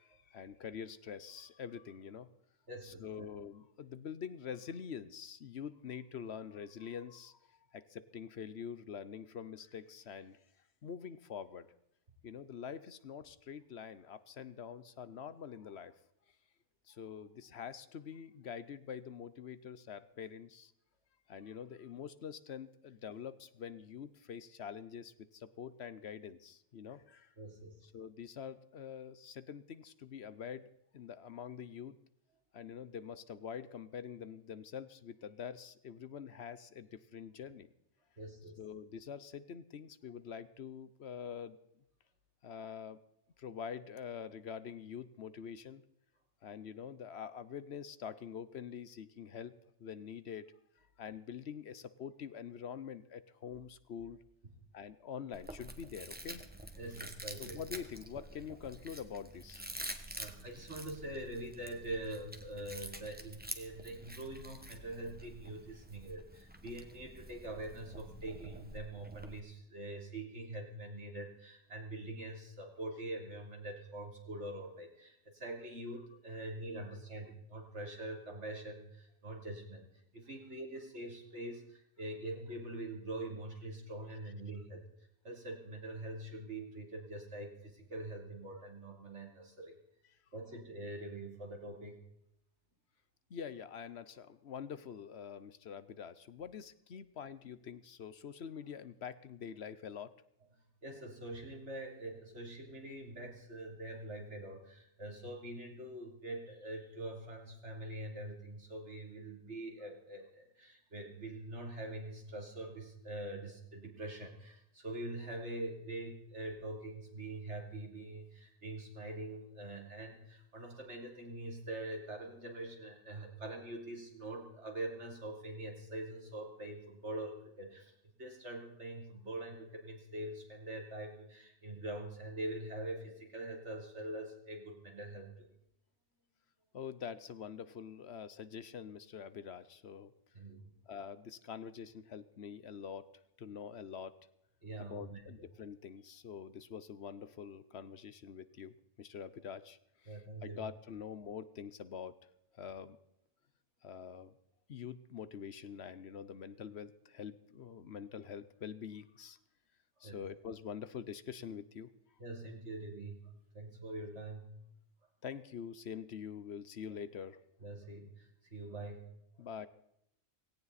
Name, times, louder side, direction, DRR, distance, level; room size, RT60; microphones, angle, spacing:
voice 1, 0.0-2.3 2.8-10.4 10.8-11.7 12.2-16.0 16.9-20.7 21.3-27.3 27.8-30.6 30.9-32.0 32.5-37.7 38.6-41.6 42.4-43.0 43.4-45.8 46.4-49.5 49.8-54.2 54.7-56.4 57.4-59.6 93.3-100.1 136.7-140.1 140.9-143.1 143.4-144.1 144.8-152.1 152.5-153.0 153.8-154.4 154.7-159.4 160.0-161.9 165.2-167.4 169.4-169.7, left 7 dB, 70° left, 15 dB, 1.1 m, -45 dB
voice 2, 2.7-3.3 27.4-27.7 38.2-38.6 56.8-57.6 60.1-84.8 85.2-89.8 90.3-92.0 100.8-127.9 128.2-135.5 140.3-140.7 144.6-145.2 150.1-150.6 160.0-160.3 162.2-164.6 167.6-169.1, right 1 dB, 80° right, 1 dB, 3.6 m, -44 dB
Chewing mastication, 55.3-69.4, right 1 dB, 10° right, 1.2 m, -48 dB
17.5 x 17.0 x 4.1 m, 0.77 s
omnidirectional pair, 1.2 m